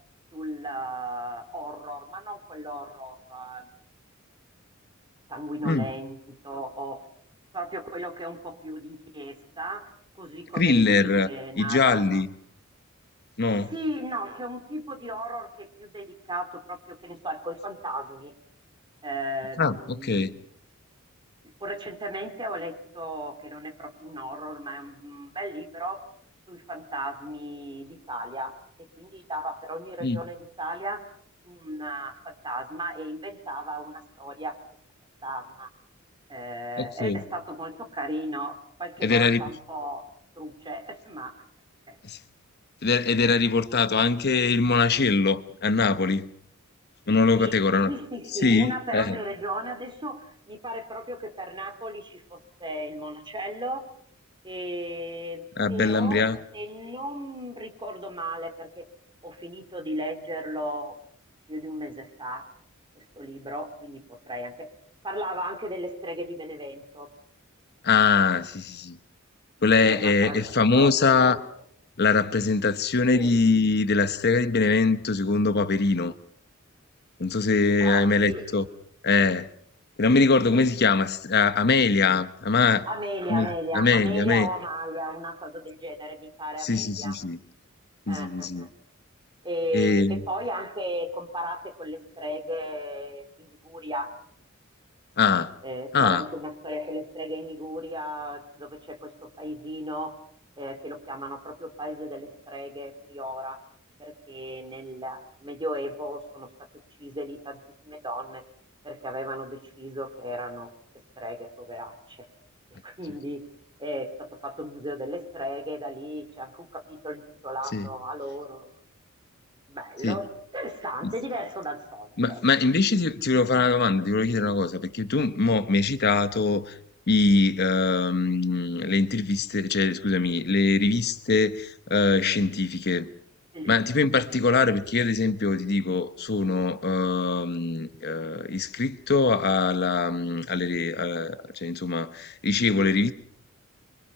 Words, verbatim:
sul uh, horror, ma non quell'horror uh, sanguinolento mm. o proprio quello che è un po' più d'inchiesta, così come thriller, i gialli. No. Sì, no, c'è un tipo di horror che è più dedicato proprio, che ne so, con i fantasmi. Eh, ah, ok. Recentemente ho letto, che non è proprio un horror, ma è un bel libro sui fantasmi d'Italia, e quindi dava per ogni regione mm. d'Italia un fantasma e inventava una storia su questo fantasma. Eh, okay. Ed è stato molto carino, qualche ed era volta ri- un po' truce, ma... Ed era, ed era riportato anche il Monacello a Napoli, non lo categorano. Sì, sì, sì, sì, una per ogni eh. regione. Adesso mi pare proprio che per Napoli ci fosse il Monacello e, ah, e, non, e non ricordo male, perché ho finito di leggerlo più di un mese fa, questo libro, quindi potrei anche... Parlava anche delle streghe di Benevento. Ah, sì, sì, sì. Quella è, è, è famosa... La rappresentazione di, della strega di Benevento secondo Paperino. Non so se hai mai letto. Eh, non mi ricordo come si chiama. Amelia. Ama, Amelia, Amelia. Amelia, Amelia. Amelia, una cosa del genere, mi pare. Sì, sì, sì, sì. sì, sì, sì, sì. E, e... e poi anche comparate con le streghe in Liguria. Ah. Eh, ah. Anche una storia con le streghe in Liguria, dove c'è questo paesino... Eh, che lo chiamano proprio paese delle streghe, Priora, perché nel Medioevo sono state uccise lì tantissime donne perché avevano deciso che erano le streghe poveracce. Quindi è stato fatto il museo delle streghe, da lì c'è anche un capitolo intitolato sì. a loro. Bello, sì. interessante, diverso dal solito. Ma, ma invece ti, ti volevo fare una domanda, ti volevo chiedere una cosa, perché tu mo mi hai citato i, um, le interviste, cioè scusami, le riviste uh, scientifiche, ma tipo in particolare, perché io ad esempio ti dico sono um, uh, iscritto alla, alle, alla, cioè insomma ricevo le riviste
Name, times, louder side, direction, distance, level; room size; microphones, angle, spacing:
voice 1, 0.3-3.7 5.3-7.0 7.5-9.9 10.2-12.2 13.7-18.3 19.0-20.4 21.6-26.0 26.5-28.5 28.8-31.1 31.4-34.6 35.2-35.7 36.3-40.0 40.4-41.3 41.9-42.0 47.4-53.9 54.4-58.8 59.2-60.9 61.5-62.5 63.0-64.7 65.0-67.1 69.8-71.4 73.1-73.3 77.8-78.7 82.9-87.2 88.1-88.7 89.4-94.1 95.6-100.1 100.6-103.6 104.0-106.5 107.0-107.6 107.8-108.4 108.8-110.7 111.2-112.3 112.7-113.5 113.8-118.7 119.7-122.4 133.5-133.8, equal, 25° right, 3.8 m, -35 dB
voice 2, 10.6-11.3 11.6-12.3 13.4-13.7 19.6-20.3 30.0-30.2 36.8-37.2 39.0-39.4 42.0-42.2 42.8-46.3 47.1-47.9 48.4-49.2 55.6-56.4 67.8-69.0 69.6-71.4 72.0-76.1 77.2-78.6 79.0-79.5 80.0-82.8 83.3-83.5 83.7-84.5 86.6-87.4 88.1-88.7 89.7-90.2 95.2-95.5 95.9-96.2 117.7-117.9 120.0-120.2 122.2-126.8 127.1-133.1 133.7-143.1, left 4 dB, 50° left, 1.0 m, -23 dB
28.0 x 24.0 x 5.7 m
head